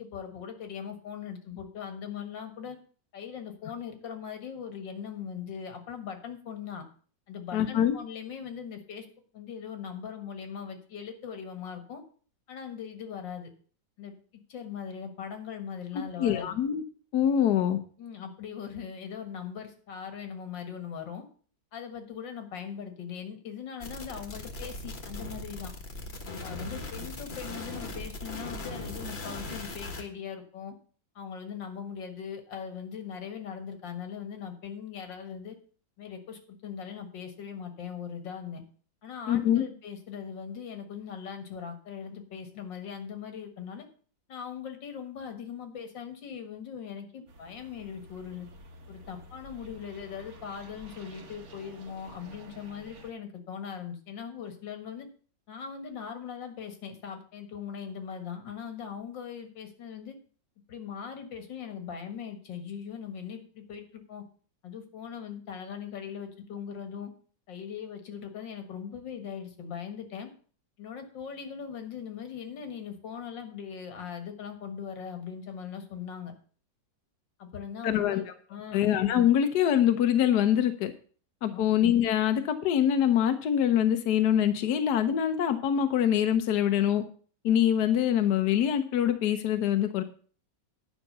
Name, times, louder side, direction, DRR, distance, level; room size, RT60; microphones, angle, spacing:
voice 1, 0.0-2.8 3.1-6.9 7.3-9.1 9.3-12.0 12.5-13.5 14.0-14.1 14.5-16.6 18.0-21.2 21.7-25.7 26.4-30.7 31.2-35.6 36.0-38.6 39.0-43.9 44.3-48.5 48.9-55.1 55.5-60.2 60.7-64.2 64.6-67.1 67.5-70.3 70.8-76.3 77.4-78.2 78.5-78.9 81.5-81.7, left 7 dB, 90° left, 6 dB, 2.3 m, -40 dB
voice 2, 7.5-8.0 16.2-16.8 17.1-17.8 39.3-39.6 77.8-78.2 78.7-80.9 81.4-87.0 87.4-90.0, left 10 dB, 70° left, 7 dB, 1.3 m, -24 dB
sound 1, 23.8-30.0, left 2 dB, 35° left, 1.6 m, -39 dB
southbound empire builder w-semi truck, 47.3-53.1, right 1 dB, 45° right, 1.4 m, -50 dB
9.9 x 5.8 x 6.7 m, 0.42 s
omnidirectional pair, 1.9 m